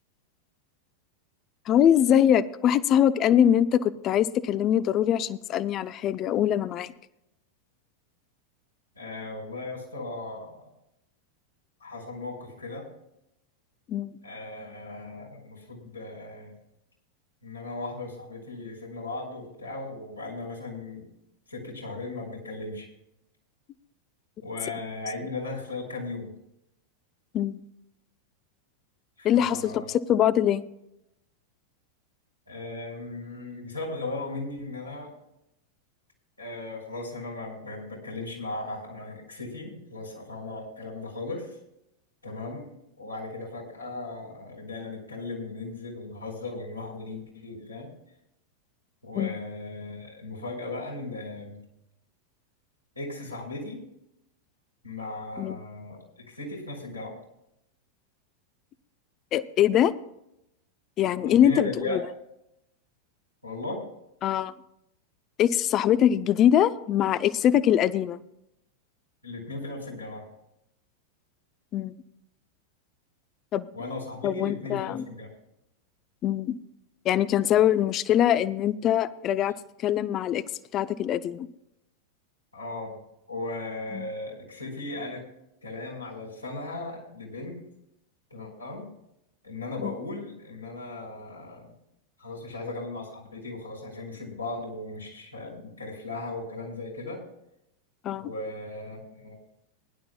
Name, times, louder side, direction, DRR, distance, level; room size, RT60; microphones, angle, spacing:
voice 1, 1.7-6.9 13.9-14.2 27.3-27.6 29.2-30.7 49.2-49.3 55.4-55.6 59.3-59.9 61.0-62.0 64.2-64.5 65.4-68.2 71.7-72.0 73.5-73.7 74.2-75.0 76.2-76.6 77.0-79.5 79.8-80.4 80.7-81.5 83.9-84.1 89.8-89.9 98.0-98.3, left 10 dB, 35° left, 16 dB, 0.6 m, -23 dB
voice 2, 8.9-10.7 11.8-12.9 14.2-16.5 17.4-21.1 21.5-22.9 24.4-26.3 29.2-29.9 32.5-35.1 36.4-41.6 42.2-42.7 43.0-47.9 49.0-51.6 52.9-53.8 54.8-57.1 61.1-62.0 63.4-63.8 69.2-70.3 73.7-75.3 82.5-83.0 83.3-85.2 85.6-87.6 88.3-88.9 89.4-91.7 92.2-97.2 98.2-99.4, left 2 dB, 85° left, -2 dB, 4.3 m, -37 dB
20.5 x 11.0 x 2.3 m, 0.82 s
figure-of-eight pair, 90°, 0 cm